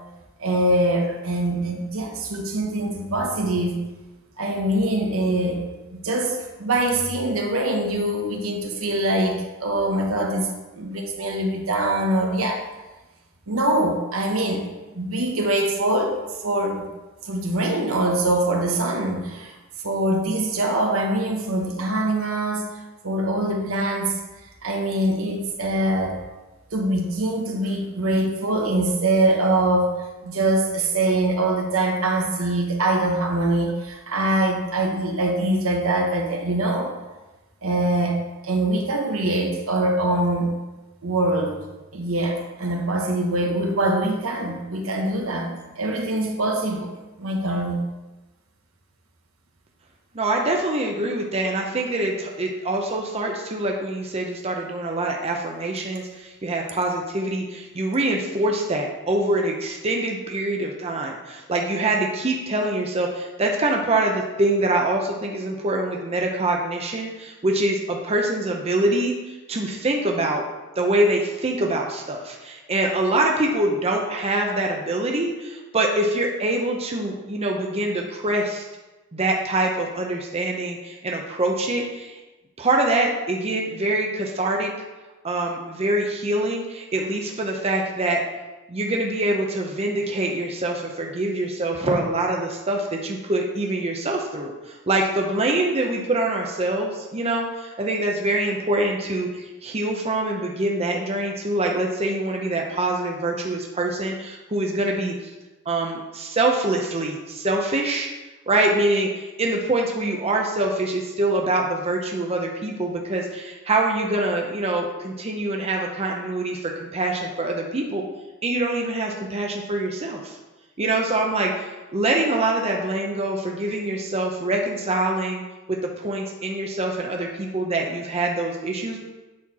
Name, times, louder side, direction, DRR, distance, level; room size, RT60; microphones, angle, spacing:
voice 1, 0.4-3.8 4.4-5.6 5.9-12.6 13.5-14.6 14.9-16.9 17.2-19.5 19.8-22.6 23.0-24.2 24.6-26.2 26.7-30.0 30.2-36.9 37.6-40.6 41.0-41.6 41.9-46.9 47.2-47.8, right 1 dB, 75° right, 2 dB, 1.1 m, -23 dB
voice 2, 50.1-70.4 70.8-78.6 79.1-82.2 82.6-84.7 85.2-88.2 88.7-105.1 105.7-108.1 108.5-118.0 118.4-120.4 120.8-125.4 125.7-129.0, right 2 dB, 30° right, 0 dB, 0.7 m, -24 dB
8.5 x 4.4 x 4.2 m, 1.1 s
head